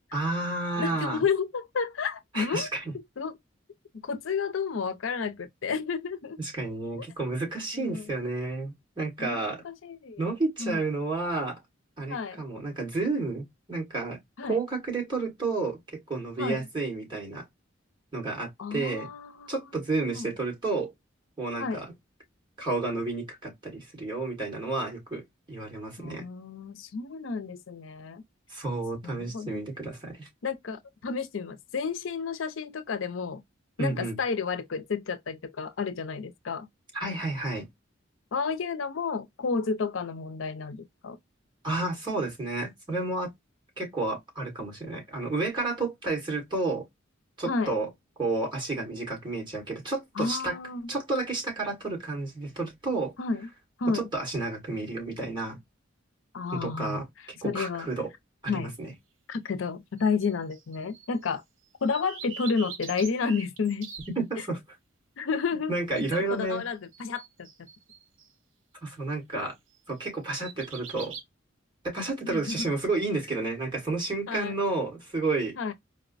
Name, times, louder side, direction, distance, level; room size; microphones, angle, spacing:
voice 1, 0.1-1.2 2.3-2.9 6.4-9.7 10.2-11.6 12.0-17.5 18.1-19.1 19.5-20.9 21.4-21.9 22.6-26.3 28.5-30.3 33.8-34.2 36.9-37.7 41.6-43.3 43.8-46.9 47.4-47.9 48.2-50.6 50.9-53.1 53.9-55.6 56.5-58.1 58.4-58.9 64.2-64.6 65.7-66.6 68.8-69.6 69.9-71.2 71.8-75.7, right 3 dB, 25° right, 1.8 m, -31 dB
voice 2, 0.8-2.7 3.2-3.3 4.0-6.4 7.7-8.0 9.2-10.2 10.6-10.8 12.1-12.4 14.4-14.6 16.4-16.7 18.6-19.5 20.0-20.3 21.6-21.8 26.0-28.2 29.0-29.5 30.4-33.4 33.8-36.7 38.3-41.2 47.5-47.7 50.2-50.9 53.2-53.5 53.8-54.1 56.3-57.0 57.4-57.9 58.5-58.7 59.3-61.4 61.8-63.9 65.2-67.5 72.3-72.7 74.3-74.5 75.6-75.7, left 5 dB, 80° left, 0.5 m, -31 dB
sound 1, 60.0-61.3 61.6-64.1 66.3-66.6 66.9-68.3 69.7-70.0 70.4-71.2, right 6 dB, 80° right, 0.8 m, -43 dB
4.6 x 2.1 x 2.4 m
head